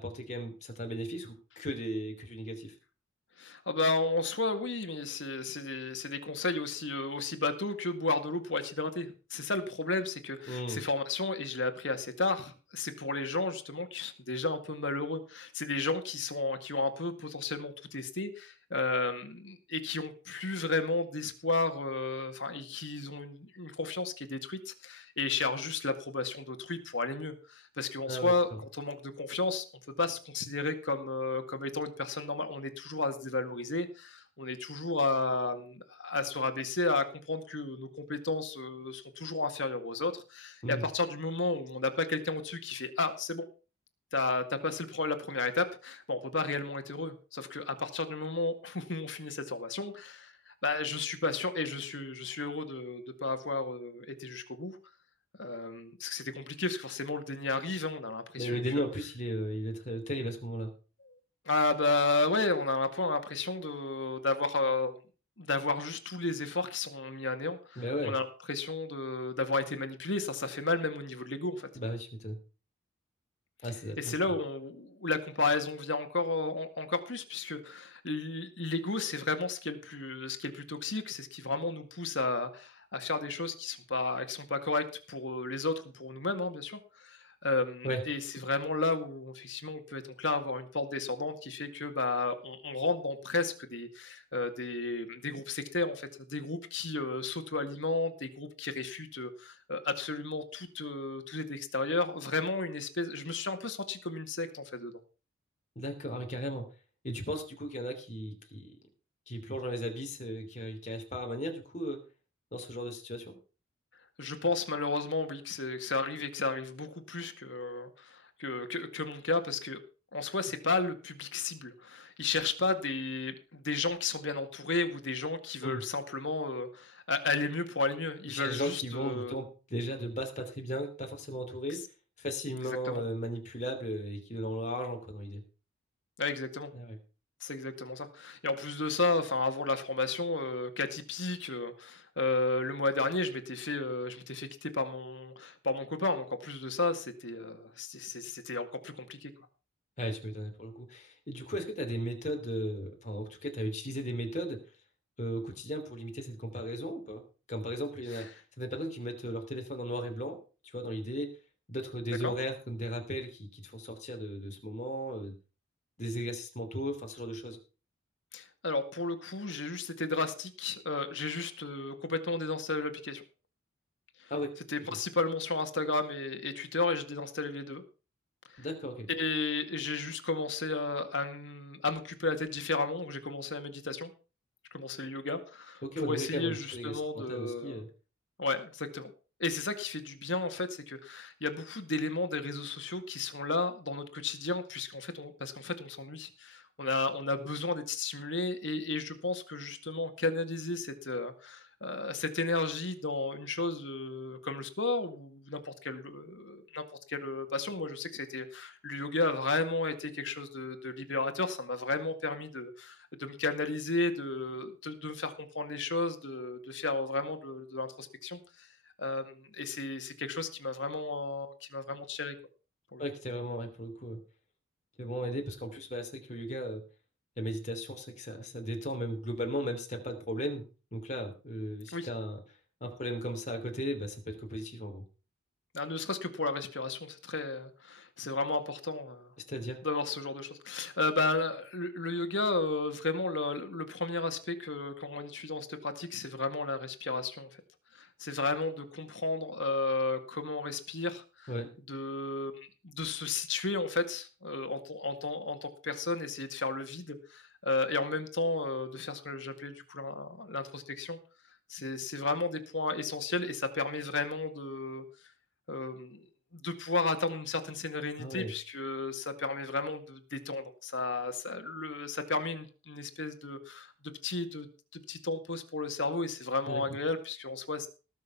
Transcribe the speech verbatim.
apporté quand même certains bénéfices ou que des que du négatif? Ah bah, en soi, oui, mais c'est c'est des c'est des conseils aussi, heu, aussi bateaux que boire de l'eau pour être hydraté. C'est ça le problème, c'est que ces Mmh. formations et je l'ai appris assez tard, c'est pour les gens justement qui sont déjà un peu malheureux. C'est des gens qui sont qui ont un peu potentiellement tout testé, hem et qui ont plus vraiment d'espoir, heu, enfin et qui ont une une confiance qui est détruite et cherchent juste l'approbation d'autrui pour aller mieux. Parce qu'en Ah oui, soi, d'accord. quand on manque de confiance, on peut pas se considérer comme, heu, comme étant une personne normale. On est toujours à se dévaloriser, on est toujours à, mmh, à se rabaisser, à comprendre que nos compétences, heu, sont toujours inférieures aux autres et à Mmh. partir du moment où on n'a pas quelqu'un au-dessus qui fait: «Ah, c'est bon, tu as passé le pre la première étape», bah, on peut pas réellement être heureux. Sauf qu'à partir du moment où on finit cette formation, bah, je suis pas sûr et je suis je suis heureux de de pas avoir, heu, été jusqu'au bout. Hem, parce que c'était compliqué, parce que forcément le déni arrive, hein, on a Et l'impression le déni en que plus il est, heu, il est très terrible à ce moment-là. ah bah, ouais, on a un peu l'impression de d'avoir, heu, d'avoir juste tous les efforts qui sont mis à néant. Bah On a ouais, l'impression de d'avoir été manipulé, ça ça fait mal même au niveau de l'ego, en fait. bah oui, tu m'étonnes. Ah c'est Et ah c'est là où c'est on où la comparaison vient encore, heu, en encore plus puisque l l'ego, c'est vraiment ce qui est le plus ce qui est le plus toxique, c'est ce qui vraiment nous pousse à à faire des choses qui sont pas qui sont pas correctes pour, heu, les autres ou pour nous-mêmes, hein, bien sûr. Hem ouais, Et c'est vraiment là où effectivement on peut être enclin à avoir une pente descendante qui fait que, bah, on on rentre dans presque des, heu, des des groupes sectaires en fait. Des groupes qui, heu, s'auto-alimentent, des groupes qui réfutent, heu heu, absolument tout, heu, tout est extérieur. Vraiment une espèce je me suis un peu senti comme une secte en fait dedans. d'accord, ah oui carrément. Et tu penses du coup qu'il y en a qui qui qui plongent dans les abysses, heu, qui qui arrivent pas à revenir du coup, heu, dans ce genre de situation? Je pense malheureusement oui que c'est que ça arrive et que ça arrive beaucoup plus que que que que mon cas parce que en soi c'est pas le public cible. Ils cherchent pas des des gens qui sont bien entourés ou des gens qui veulent Mmh. simplement, heu, a aller mieux pour aller mieux. Ils Chez veulent les gens qui juste, vont heu justement déjà de base pas très bien, pas forcément entourés, ex facilement, exactement. heu, manipulables, heu, et qui veulent leur argent quoi dans l'idée. Ouais, exactement. Ah ouais. C'est exactement ça et en plus de ça, enfin avant la formation, heu, cas typique, heu heu, le mois dernier je m'étais fait, heu, je m'étais fait quitter par mon par mon copain donc en plus de ça c'était, heu, c'était c'est c'était encore plus compliqué, quoi. Ouais, tu m'étonnes pour le coup. Et du coup, est-ce que tu as des méthodes, heu, enfin en tout cas tu as utilisé des méthodes, heu, au quotidien pour limiter cette comparaison ou pas? Comme par exemple, il y a certaines personnes qui mettent, leur téléphone en noir et blanc, tu vois, dans l'idée, d'autres des D'accord? horaires comme des rappels qui qui te font sortir de de ce moment, heu, des exercices mentaux, enfin ce genre de choses. Alors pour le coup, j'ai juste été drastique, heu, j'ai juste, heu, complètement désinstallé l'application. Ah ouais, C'était OK. principalement sur Instagram et et Twitter et j'ai désinstallé les deux. D'accord, OK. Et j'ai juste commencé à à m à m'occuper la tête différemment, donc j'ai commencé la méditation, j'ai commencé le yoga OK, ouais, pour donc oui, quand même essayer un petit peu d'exercice justement mental aussi, de heu. ouais, exactement. Et c'est ça qui fait du bien en fait, c'est qu'il y a beaucoup d'éléments des réseaux sociaux qui sont là dans notre quotidien puisqu'en fait on parce qu'en fait on s'ennuie. On a on a besoin d'être stimulé et et je pense que justement canaliser cette, heu heu, cette énergie dans une chose, heu, comme le sport ou n'importe quelle, heu, n'importe quelle, heu, passion. Moi je sais que ça a été le yoga a vraiment été quelque chose de de libérateur. Ça m'a vraiment permis de de me canaliser, de de de me faire comprendre les choses, de de faire vraiment de de l'introspection. Hem et c'est c'est quelque chose qui m'a vraiment qui m'a vraiment tiré quoi, pour le Ouais, coup. qui t'a vraiment ouais, pour le coup, heu, qui t'a vraiment aidé parce qu'en plus, bah, c'est vrai que le yoga, heu, la méditation, c'est vrai que ça ça détend même globalement, même si tu as pas de problème. Donc là, heu, si tu as Oui. un un problème comme ça à côté, bah, ça peut être que positif en gros. Ah, ne serait-ce que pour la respiration, c'est très, heu, c'est vraiment important, heu, C'est-à-dire? d'avoir ce genre de choses. Heu, bah, le le yoga, heu, vraiment le le premier aspect que qu'on étudie dans cette pratique, c'est vraiment la respiration, en fait. C'est vraiment de comprendre, heu, comment on respire, Ouais. de de se situer, en fait, heu, en tant en tant en tant que personne, essayer de faire le vide, heu et en même temps, heu, de faire ce que j'appelais du coup l'in l'introspection. C'est c'est vraiment des points essentiels et ça permet vraiment de Hem, de pouvoir atteindre une certaine Ah sérénité ouais. puisque ça permet vraiment de détendre. Ça ça le ça permet une une espèce de de petit de de petit temps de pause pour le cerveau et c'est vraiment D'accord. agréable puisqu'en soi, c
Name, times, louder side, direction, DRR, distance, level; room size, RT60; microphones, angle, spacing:
voice 1, 0.0-2.7 10.5-10.8 28.1-28.3 40.6-40.8 58.4-60.7 67.8-68.1 71.7-72.4 73.6-74.2 87.8-88.0 105.7-106.6 107.0-108.8 109.3-112.0 112.5-113.4 125.6-125.8 128.3-131.8 132.2-135.4 136.7-137.0 150.0-154.6 155.2-157.2 157.5-160.4 160.6-161.3 161.7-165.3 166.0-167.6 174.3-174.5 174.9-175.0 178.6-179.1 185.8-187.9 223.0-224.2 225.0-226.8 227.4-230.6 230.9-232.4 232.8-235.0 239.5-239.8 251.5-251.7 268.2-268.5 276.6-276.8, equal, 40° left, 4 dB, 3.1 m, -36 dB
voice 2, 3.4-29.7 30.0-43.5 44.1-54.8 55.4-58.6 61.5-64.9 65.4-71.7 74.0-104.9 114.2-119.8 120.1-129.4 132.6-133.0 136.2-136.7 137.4-149.3 158.1-158.2 162.2-162.3 168.3-173.2 174.2-174.3 174.7-177.8 178.5-178.7 179.1-184.1 184.7-187.8 188.4-189.1 189.4-218.4 219.0-222.3 222.9-223.0 231.9-232.1 235.7-239.3 239.8-247.5 248.0-251.5 251.9-261.2 261.7-265.0 265.7-266.2 266.5-273.9 274.2-274.7 274.9-277.9, left 3 dB, 75° left, 7 dB, 2.0 m, -33 dB
18.5 x 6.7 x 5.7 m, 0.35 s
head